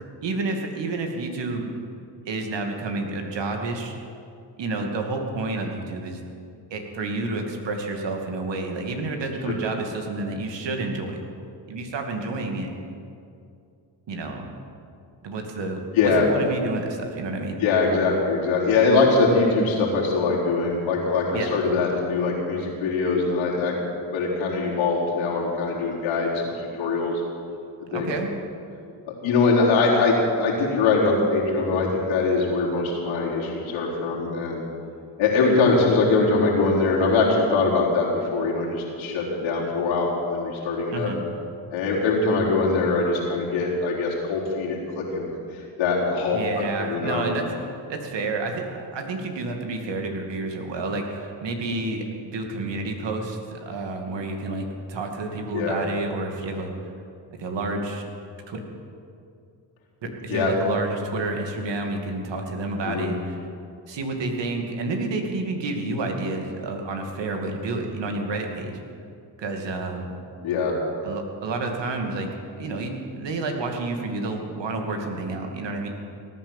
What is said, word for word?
Even if even if YouTube is now becoming a job-ish, you know, the whole point of YouTube is it for you to express yourself in a way, like, even if it doesn't become a job, it's still something that you should enjoy. If you stop enjoying it, you know, what's the what's the point of me doing this stuff, you know what I mean? Yeah, exactly, exactly. Yeah, and like I said, YouTube stuff I still like doing. Like like I Yeah. started that to do, like, music videos, and I I but it kinda evolved to now I'm kinda doing guides and tutorials and things. Okay. Uh, you know, and I I I think you're right about the Patreon, though. I think that is where most of my issues are from, and e every time it seems like every time I go in there and I've actually thought about that before, you know, just shutting it down for a while and then restarting it up. Mhm. And every time I go in there, I just kinda get, I guess, cold feet and clicking that halt button, Yeah, you know? no, that's that's fair. I think I think you do have to be fair to your reviewers as well. Like, maybe do community posts, um, where you can, like, talk to the people Yeah. about it, or if you have a like a large Twi if you have, like, Yeah. a large Twitter, Instagram, you can talk to them about it, Mhm. see what they think, and maybe they can even give you ideas, uh, on a fair way to do it, you know, on your Reddit page. 'Cause, um, Yeah. a lo a lot of times, like, you know, y they like watching you for you, they'll wanna work something out, you know what I mean?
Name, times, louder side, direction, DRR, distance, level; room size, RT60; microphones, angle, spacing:
voice 1, 0.2-1.7 2.3-4.0 4.6-6.2 6.7-11.2 11.7-12.7 14.1-14.5 15.2-17.6 21.3-21.6 27.9-28.3 40.9-41.2 46.3-56.7 57.4-58.0 58.5-58.6 60.0-63.5 63.9-68.8 69.4-70.1 71.0-72.3 72.6-75.9, right 2 dB, 65° right, 3 dB, 2.5 m, -30 dB
voice 2, 15.9-16.3 17.6-23.8 24.0-26.3 26.7-27.2 27.9-28.1 29.1-34.6 35.2-41.1 41.7-45.3 45.5-47.2 55.5-55.8 60.3-60.5 62.8-63.1 70.4-70.7, left 3 dB, 90° left, -5 dB, 4.1 m, -22 dB
18.0 x 10.0 x 7.3 m, 2.5 s
supercardioid pair, 70°, 46 cm